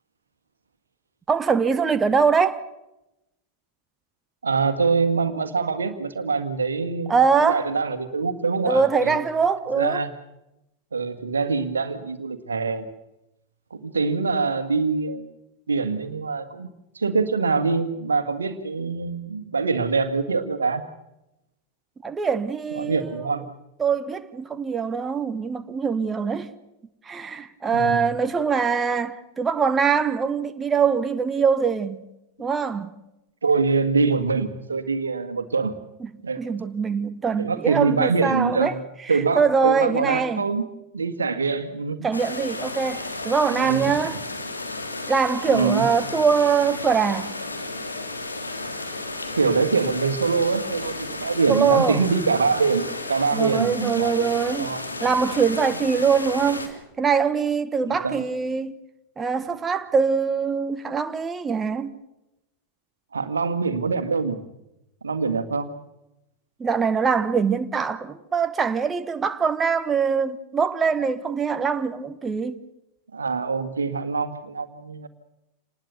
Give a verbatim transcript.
Ông chuẩn bị đi du lịch ở đâu đấy? À, tôi mà, mà sao bà biết mà chắc bà nhìn thấy Ờ, hiện tại tôi đang ở trên Facebook Facebook ừ, mà. thấy đang Ừ. Facebook, Thực ừ. ra ừ, thực ra thì đang định đi du lịch hè, cũng tính là đi biển đấy nhưng mà cũng chưa biết chỗ nào đi. Bà có biết cái bãi biển nào đẹp giới thiệu cho cái Bãi biển thì bãi biển nào ngon? tôi biết cũng không nhiều đâu, nhưng mà cũng nhiều nhiều đấy. Ờ, Ừ. nói chung là từ Bắc vào Nam, ông định đi đâu? Đi với người yêu gì? Đúng không? Tôi đi một mình, tôi đi ờ, một tuần đây. Đi một mình một tuần Bắc bị thì đi hâm hay bãi biển sao đấy? ờ, từ Bắc Thôi từ rồi, Bắc như vào Nam này, không đi trải nghiệm. Ừ. trải nghiệm gì? Ok, từ Bắc vào Nam Ừ. nhá. Làm kiểu Ừ. ờ, tour phượt à? Kiểu đấy kiểu một người solo ấy, bãi biển đang tính Solo. đi cả ba biển, cả ba Rồi rồi biển. rồi rồi. Ờ. Làm một chuyến dài kỳ luôn đúng không? Thế này ông đi từ Bắc thì Vâng. ờ, xuất phát từ Hạ Long đi nhỉ? Hạ Long biển có đẹp đâu nhỉ? Hạ Long biển đẹp không? Dạo này nó làm cái biển nhân tạo cũng ờ, chả nhẽ đi từ Bắc vào Nam ờ, bốt lên này không thấy Hạ Long thì nó cũng kỳ. À ok, Hạ Long Hạ Long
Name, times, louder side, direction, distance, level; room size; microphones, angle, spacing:
voice 1, 1.3-2.6 7.1-7.7 8.6-10.0 22.0-23.3 23.8-26.5 27.0-32.0 32.4-32.9 36.0-36.1 36.4-38.8 39.1-40.4 42.0-44.2 45.1-47.3 51.5-52.0 53.3-54.7 55.0-58.7 59.2-62.0 66.6-72.6, right 6 dB, 15° right, 1.1 m, -23 dB
voice 2, 4.4-9.2 9.7-10.1 10.9-12.9 13.7-15.3 15.7-20.8 22.7-23.5 27.7-28.1 33.4-35.7 36.2-36.4 37.4-38.8 39.1-40.6 40.9-42.1 43.6-43.9 45.5-45.9 49.4-54.3 54.5-54.8 57.8-58.2 63.1-64.4 65.0-65.7 73.1-75.1, right 4 dB, 75° right, 1.8 m, -24 dB
sound 1, 42.1-56.7, left 2 dB, 80° left, 3.1 m, -33 dB
27.5 x 20.0 x 6.8 m
figure-of-eight pair, 90°, 0 cm